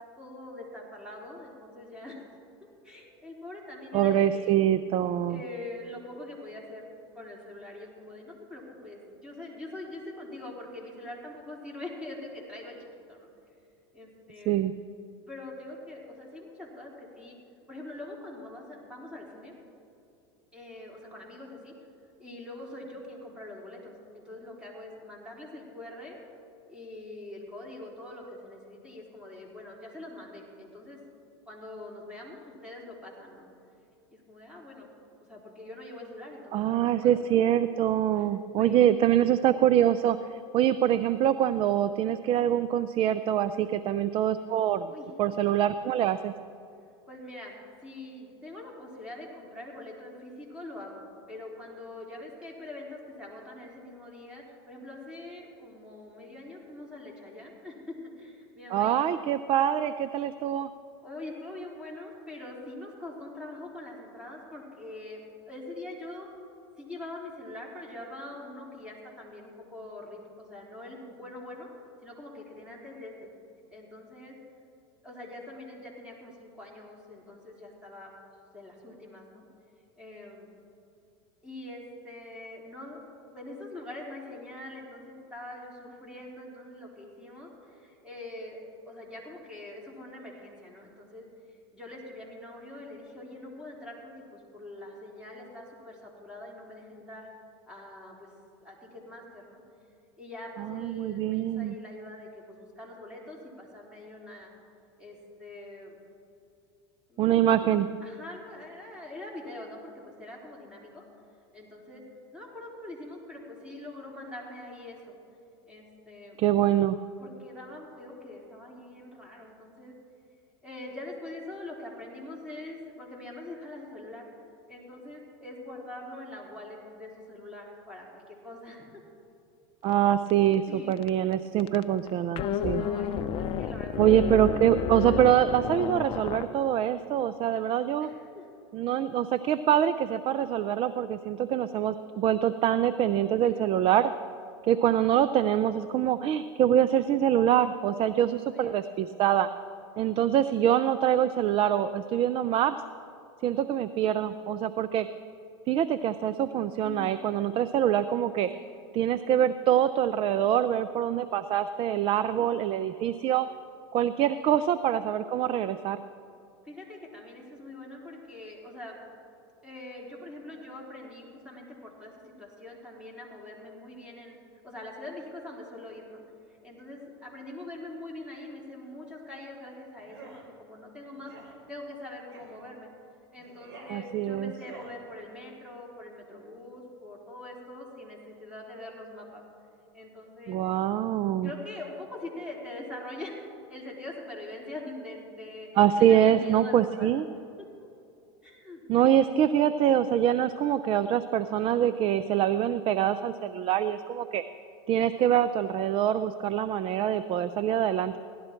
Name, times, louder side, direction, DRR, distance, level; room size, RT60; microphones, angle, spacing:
voice 1, 0.2-2.3 2.8-4.6 5.3-6.9 7.1-13.3 13.9-14.6 15.3-17.4 17.7-19.6 20.5-21.7 22.2-26.2 26.7-31.0 31.5-33.5 34.1-34.9 35.2-37.2 38.2-38.3 38.6-38.9 43.6-43.8 44.8-45.1 47.1-59.2 61.0-66.3 66.8-71.7 72.0-73.3 73.7-74.4 75.0-78.1 78.5-79.5 80.0-80.5 81.4-88.6 88.9-91.3 91.7-97.3 97.7-98.3 98.6-99.6 100.2-104.5 105.0-106.0 107.1-107.8 108.0-111.0 111.5-112.0 112.3-115.2 115.7-116.4 117.2-120.0 120.6-124.3 124.7-129.0 130.7-130.9 132.8-133.9 134.2-134.4 138.0-138.5 143.4-143.6 148.5-148.8 156.8-157.2 158.5-158.8 164.3-164.6 166.6-169.0 169.6-176.2 176.6-181.3 181.7-182.9 183.3-189.4 189.9-190.6 191.4-195.7 196.0-197.1 197.6-197.7 198.4-199.3, left 2 dB, 5° right, -2 dB, 3.7 m, -43 dB
voice 2, 3.9-5.4 14.5-14.7 36.5-44.9 45.2-46.3 58.7-60.7 100.6-101.8 107.2-107.9 116.4-117.0 129.8-132.9 134.0-138.1 138.7-144.1 144.6-149.5 150.0-152.7 153.4-155.1 155.7-158.5 158.9-163.5 163.9-166.0 183.9-184.5 190.5-191.5 195.8-197.3 198.9-204.4 204.9-208.2, right 11 dB, 40° right, 13 dB, 0.5 m, -25 dB
sound 1, 129.9-130.0 130.3-130.5 130.9-131.3 131.6-136.4, left 8 dB, 40° left, 0.6 m, -31 dB
sound 2, 180.0-180.4 181.2-181.5 182.3-182.6 183.4-184.0 184.5-185.0, right 3 dB, 70° right, 3.2 m, -48 dB
17.0 x 12.0 x 4.5 m, 2.7 s
hypercardioid pair, 95°, 14 cm